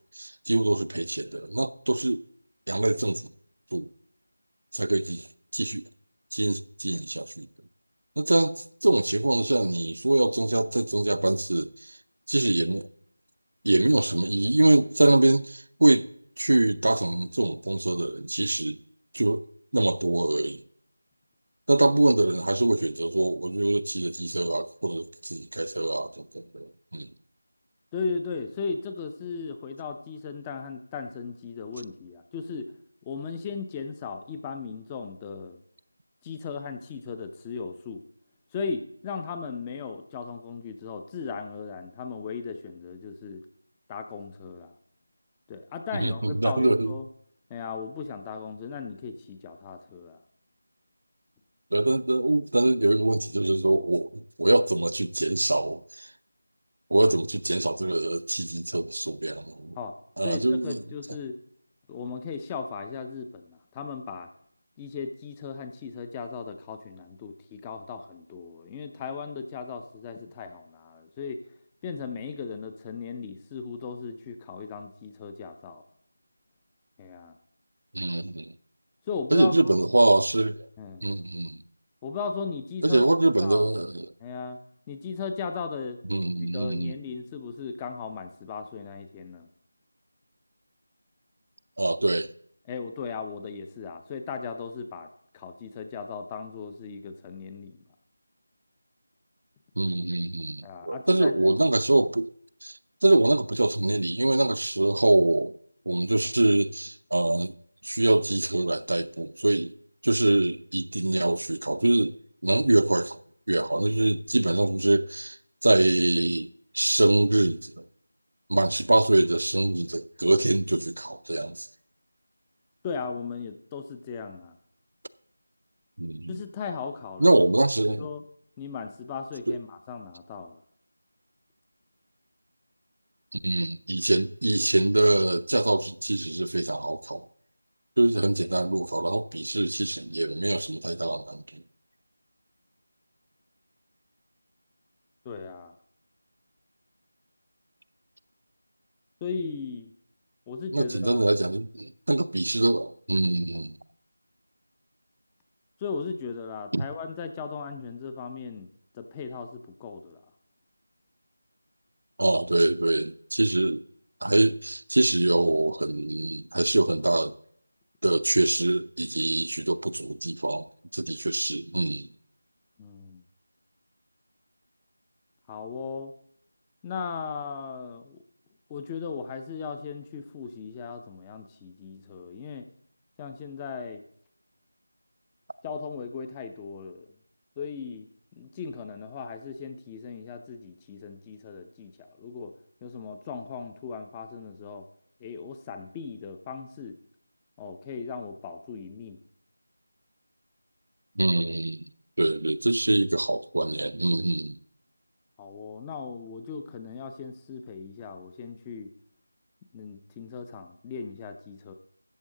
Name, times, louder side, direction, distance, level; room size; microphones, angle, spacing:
voice 1, 0.2-2.2 2.7-3.3 3.7-3.9 4.7-5.3 5.5-5.9 6.3-7.5 8.2-12.0 12.3-12.9 13.6-16.1 16.4-18.8 19.1-19.4 19.7-20.6 21.7-27.1 45.9-46.9 51.7-56.1 56.9-59.8 60.2-60.8 77.9-78.5 79.3-80.7 81.0-81.6 82.8-84.1 86.1-87.0 91.8-92.3 99.8-102.3 102.6-105.6 105.9-107.5 107.8-109.7 110.0-112.2 112.4-113.2 113.5-115.4 115.6-116.5 116.7-117.8 118.5-121.7 126.0-126.4 127.2-128.1 129.5-129.6 133.3-137.3 138.0-141.6 150.7-153.8 156.7-156.9 162.2-163.8 164.2-167.3 168.0-170.6 170.9-172.1 201.2-201.8 202.2-204.6, right 2 dB, 70° right, 0.5 m, -24 dB
voice 2, 27.9-32.7 33.0-35.6 36.2-38.0 38.5-43.4 43.9-44.7 45.5-47.1 47.5-50.2 59.8-59.9 60.2-61.4 61.9-64.3 64.8-71.4 71.8-75.8 77.0-77.4 79.1-79.8 80.8-81.1 82.0-83.0 83.4-83.7 84.2-84.6 84.9-86.0 86.5-89.5 92.7-95.1 95.3-97.8 100.6-101.4 122.8-124.6 126.3-127.3 127.9-128.2 128.6-130.6 145.2-145.7 149.2-149.9 150.5-151.3 155.8-158.7 158.9-160.2 172.8-173.2 175.5-176.1 176.8-178.2 178.7-182.7 183.2-184.0 185.6-187.1 187.6-188.1 188.3-192.5 192.8-194.8 195.2-197.0 197.6-199.2 205.4-208.9 209.7-211.7, left 5 dB, 10° left, 0.5 m, -37 dB
13.5 x 8.0 x 3.8 m
figure-of-eight pair, 175°, 0 cm